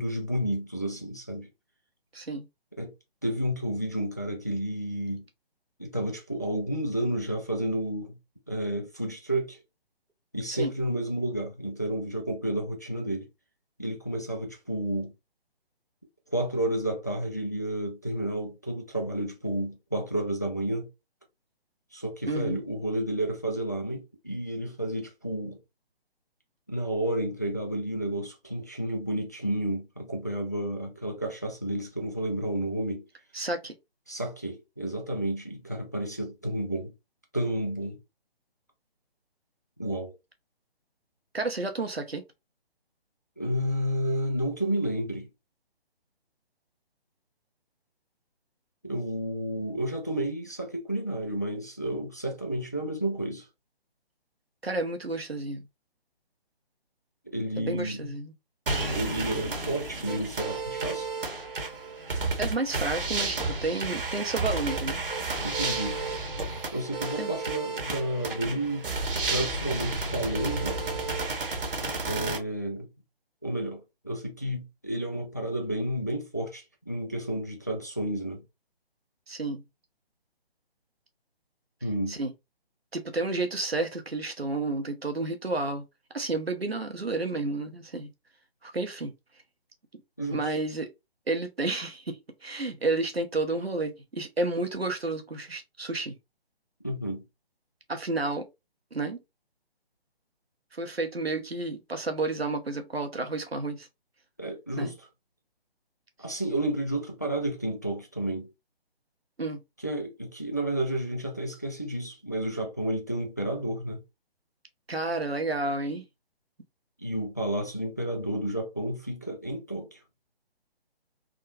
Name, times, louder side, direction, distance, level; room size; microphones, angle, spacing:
voice 1, 0.0-1.5 2.8-2.9 3.2-5.2 5.8-8.2 8.5-9.6 10.3-13.3 13.8-15.1 16.3-20.9 21.9-25.6 26.7-33.0 34.1-36.9 37.3-38.0 39.8-40.2 43.4-45.3 48.8-53.5 57.3-58.1 58.9-61.1 65.4-66.0 66.7-68.9 69.3-70.8 72.1-72.9 73.4-78.4 81.8-82.2 90.2-90.4 96.8-97.2 104.4-104.9 106.2-108.5 109.8-114.0 117.0-120.0, right 1 dB, 20° left, 0.3 m, -31 dB
voice 2, 2.1-2.4 10.5-10.7 22.2-22.6 33.3-33.7 41.3-42.2 54.6-55.6 57.6-58.3 62.4-65.0 67.2-67.3 79.3-79.6 82.1-82.3 82.9-85.8 86.1-88.1 88.6-89.1 90.3-90.9 91.3-96.1 97.9-98.4 98.9-99.2 100.7-103.9 104.8-104.9 109.4-109.6 114.9-116.0, right 2 dB, 90° right, 0.9 m, -31 dB
sound 1, 58.7-72.4, right 3 dB, 65° right, 1.1 m, -32 dB
3.6 x 2.3 x 2.6 m
figure-of-eight pair, 140°, 30 cm